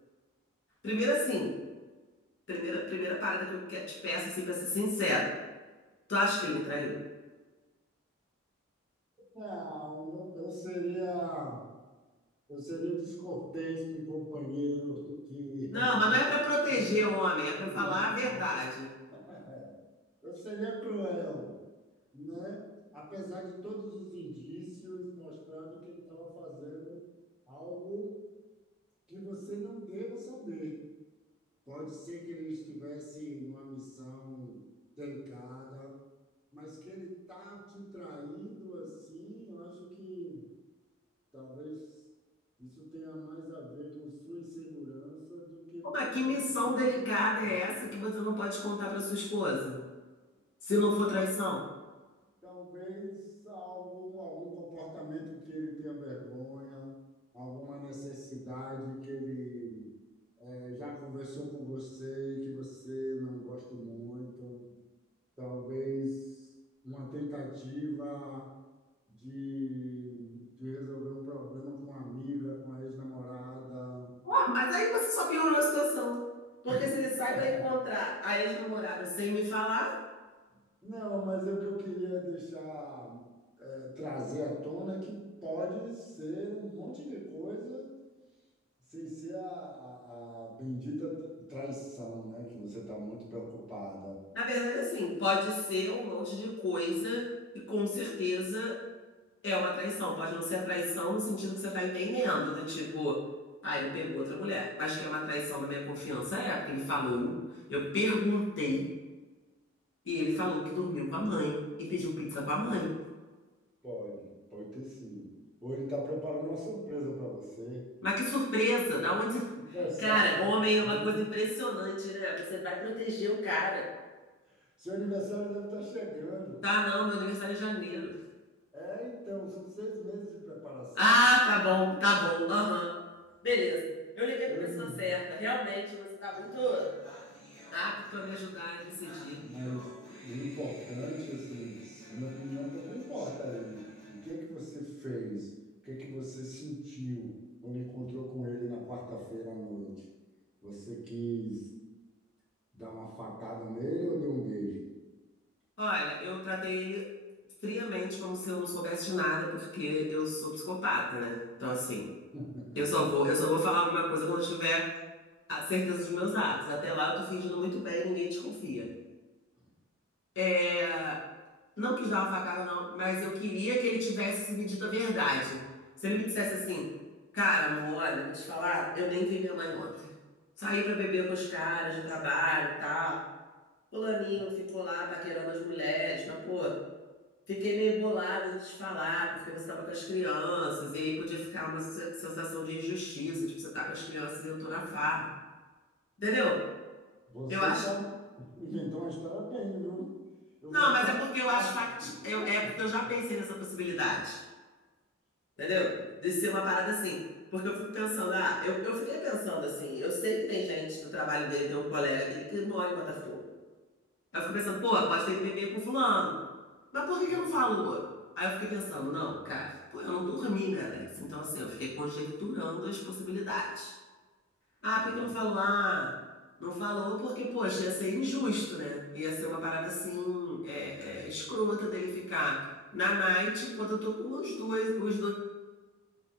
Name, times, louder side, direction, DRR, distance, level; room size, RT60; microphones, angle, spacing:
voice 1, 0.8-1.5 2.5-5.3 6.1-6.9 15.7-18.9 45.9-49.8 50.6-51.6 74.2-76.2 76.6-80.0 94.3-97.3 97.7-98.8 99.4-103.2 103.6-107.3 107.7-108.8 110.0-112.9 118.0-123.8 126.6-128.1 131.0-132.9 133.4-133.8 134.1-136.9 137.7-139.4 155.8-157.0 157.6-162.1 162.8-164.9 165.5-168.9 170.4-171.2 171.8-175.6 176.0-176.9 177.3-180.1 180.6-183.2 183.9-186.7 187.5-195.3 196.2-196.6 197.5-197.9 200.7-204.4 205.6-205.9 206.2-207.2 207.5-213.4 214.3-216.3 216.9-218.0 218.4-223.9 224.8-226.1 226.6-232.6 232.9-235.3, left 1 dB, 60° left, -7 dB, 0.7 m, -31 dB
voice 2, 9.3-11.6 12.5-16.2 16.7-17.0 17.6-18.7 19.1-19.8 20.2-21.5 22.1-22.6 22.9-27.0 27.5-28.1 29.1-30.8 31.7-34.6 35.0-35.9 36.5-40.4 41.3-41.8 42.6-46.4 46.9-47.1 47.4-47.8 52.4-56.9 57.3-59.9 60.4-64.7 65.4-66.3 66.8-68.5 69.2-74.1 76.7-77.0 77.3-77.6 80.8-83.3 83.6-87.9 88.9-94.2 113.8-115.3 115.6-117.8 119.7-120.5 120.8-121.1 124.8-126.6 128.7-131.2 134.5-135.2 139.4-139.9 140.2-141.8 142.1-145.5 145.8-147.3 147.6-150.0 150.6-151.7 152.7-154.9 162.3-163.0 197.3-198.0 198.4-200.1 200.6-201.2 201.5-201.7 202.0-202.5 217.3-217.6 225.0-225.3, equal, 5° right, -9 dB, 0.8 m, -40 dB
sound 1, 136.3-144.3, left 1 dB, 20° left, 0.9 m, -52 dB
2.4 x 2.3 x 2.8 m, 1.2 s
head